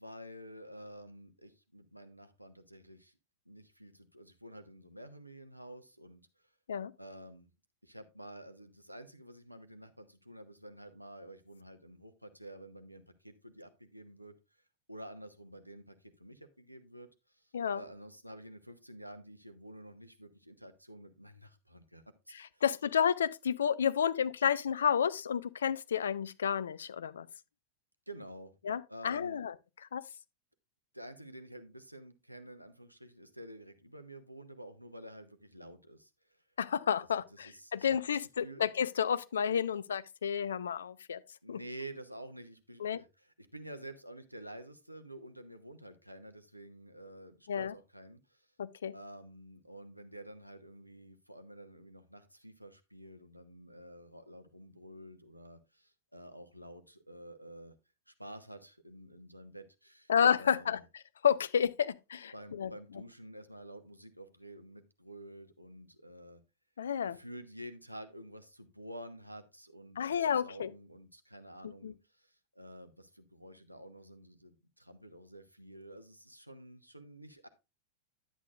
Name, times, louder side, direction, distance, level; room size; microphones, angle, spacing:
voice 1, 0.0-3.1 3.5-6.2 7.0-7.5 7.8-14.3 14.9-22.6 28.1-28.5 28.9-29.4 30.9-36.1 37.3-38.6 41.4-48.5 48.9-57.7 58.1-60.8 62.3-66.4 67.0-77.5, right 1 dB, 90° right, 0.8 m, -50 dB
voice 2, 22.3-27.3 28.6-29.5 29.9-30.0 36.6-41.2 41.5-41.6 42.8-43.0 47.5-47.7 48.6-48.9 60.1-60.8 61.2-62.7 66.8-67.2 70.0-70.7 71.6-71.9, left 8 dB, 65° left, 0.4 m, -31 dB
10.0 x 8.5 x 2.5 m
figure-of-eight pair, 90°, 0 cm